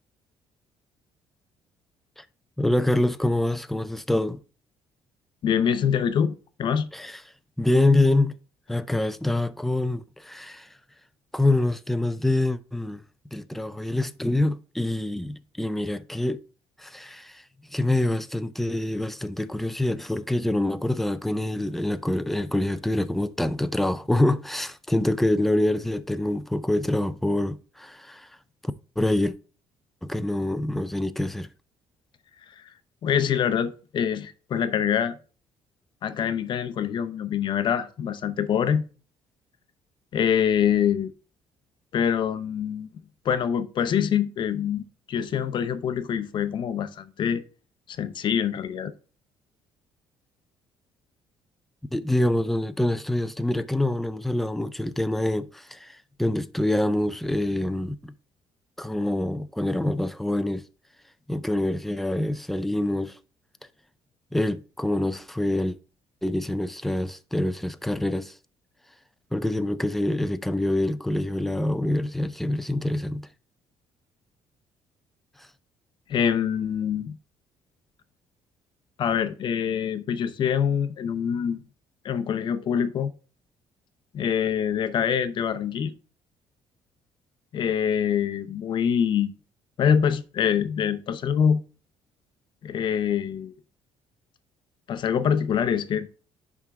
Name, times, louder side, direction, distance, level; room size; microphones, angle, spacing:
voice 1, 2.6-4.4 6.9-7.2 7.6-8.4 8.7-10.7 11.3-13.0 13.3-16.4 16.8-17.4 17.7-28.3 28.6-29.3 30.0-31.5 51.9-58.1 58.8-60.6 61.3-63.2 64.3-65.8 66.2-68.3 69.3-73.3, left 1 dB, ahead, 0.4 m, -25 dB
voice 2, 5.4-6.3 6.6-6.9 32.6-32.7 33.0-35.2 36.0-38.8 40.1-41.1 41.9-42.9 43.2-47.4 47.9-48.9 76.1-77.2 79.0-81.6 82.0-83.1 84.1-85.9 87.5-89.4 89.8-91.6 92.6-93.5 94.9-96.1, left 8 dB, 50° left, 0.7 m, -25 dB
10.5 x 3.6 x 3.7 m
cardioid pair, 125°, 10 cm